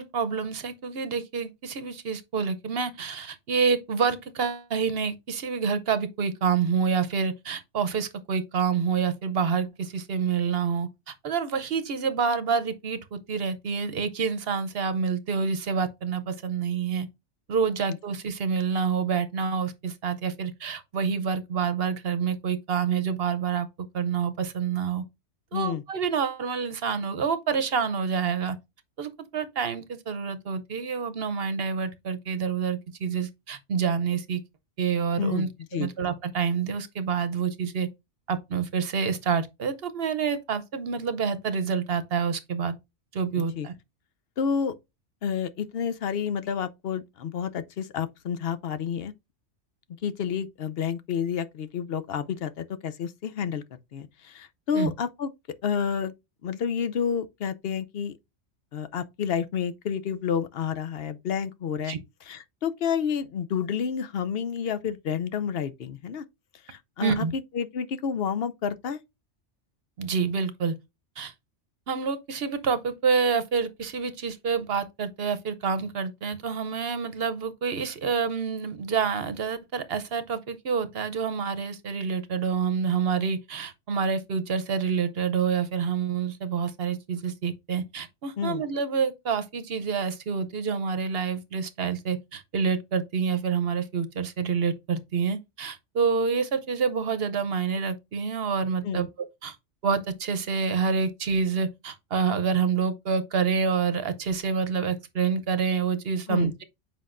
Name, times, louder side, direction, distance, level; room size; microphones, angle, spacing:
voice 1, 0.0-17.1 17.5-23.7 23.9-25.0 25.5-28.6 29.0-34.4 34.8-37.9 38.3-42.8 43.1-43.7 54.7-54.9 61.9-62.0 67.0-67.3 70.0-70.7 71.2-71.3 71.9-99.1 99.4-99.6 99.8-106.6, right 6 dB, 60° right, 0.9 m, -27 dB
voice 2, 25.5-25.8 35.2-35.9 43.6-43.7 44.4-44.7 45.2-49.1 50.0-53.6 53.9-55.3 55.6-56.1 56.4-58.1 58.7-66.3 66.7-69.0 88.4-88.6 98.8-99.1 106.3-106.5, left 7 dB, 60° left, 0.8 m, -30 dB
7.7 x 5.3 x 2.5 m
omnidirectional pair, 1.2 m